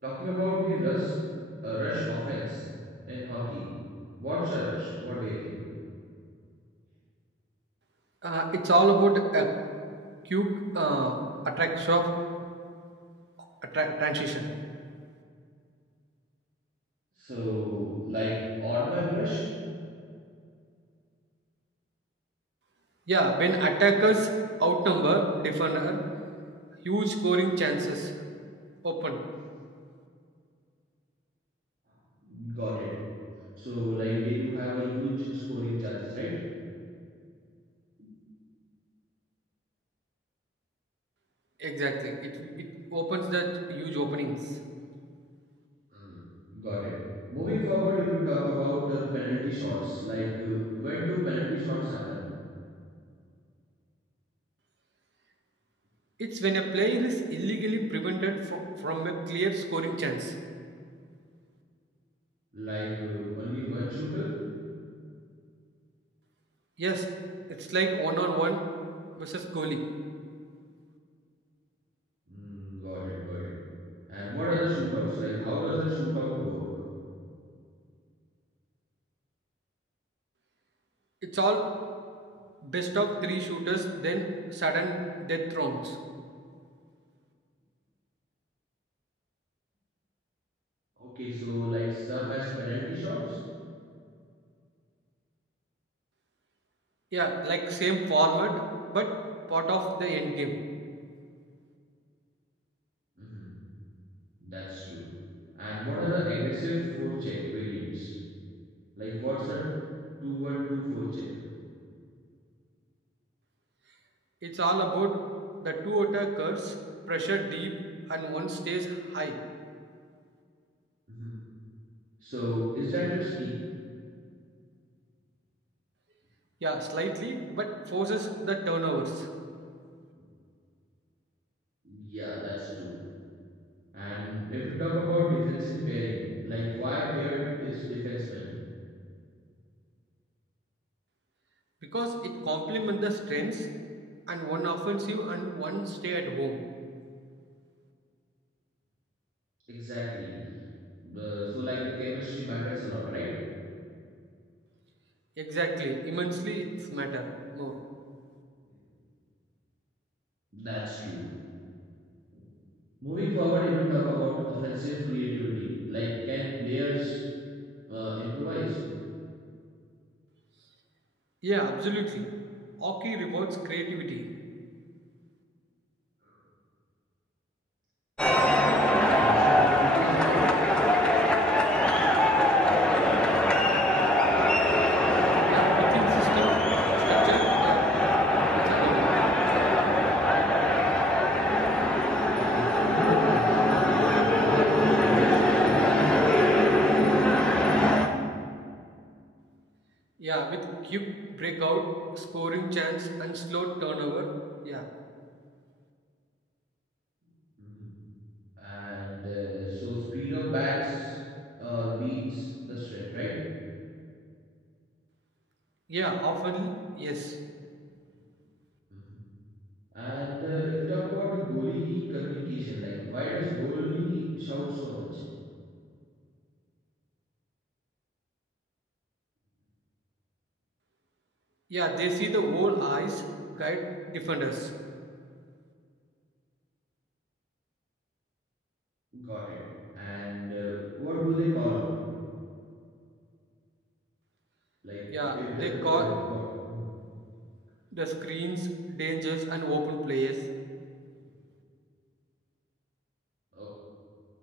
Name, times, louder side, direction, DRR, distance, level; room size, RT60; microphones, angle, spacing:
voice 1, 0.0-1.1 1.6-2.7 3.1-3.7 4.2-5.6 17.2-19.4 32.2-32.9 33.6-36.4 38.0-38.1 45.9-46.2 46.5-46.9 47.3-52.2 62.5-64.3 72.3-73.5 74.1-76.6 91.0-93.4 103.2-103.5 104.4-105.0 105.6-108.1 109.0-109.6 110.2-111.3 121.1-121.3 122.2-123.5 131.8-132.9 133.9-138.5 149.7-150.4 151.0-153.3 160.5-161.2 162.3-162.5 163.0-167.2 167.9-168.8 179.0-180.5 192.3-196.1 207.6-207.9 208.6-211.2 211.6-213.3 218.9-219.0 219.9-225.2 239.1-239.6 239.9-241.9 244.8-245.0 245.3-246.4 246.7-246.9 253.5-253.7, equal, 50° right, -8 dB, 1.9 m, -31 dB
voice 2, 8.2-9.5 10.2-11.2 11.4-12.1 13.7-14.5 23.1-24.3 24.6-26.0 26.8-28.1 28.8-29.2 41.6-44.4 56.2-60.3 66.8-67.1 67.6-68.6 69.2-69.8 81.3-81.7 82.6-84.2 84.5-86.0 97.1-98.6 98.9-99.1 99.5-100.5 114.4-115.2 115.6-116.7 117.1-117.7 118.1-119.4 126.6-129.3 141.9-143.7 144.3-146.6 155.4-157.3 157.5-157.7 171.4-172.2 172.8-174.2 185.5-186.5 186.9-187.9 188.7-189.1 200.2-201.1 201.3-201.9 202.2-204.3 204.6-204.9 215.9-216.7 217.0-217.4 231.7-233.2 233.6-234.7 245.1-246.1 247.9-250.4, right 2 dB, 75° right, 5 dB, 1.0 m, -28 dB
sound 1, 178.2-198.1, left 1 dB, 5° left, 0.6 m, -23 dB
12.0 x 4.7 x 6.9 m, 2.2 s
head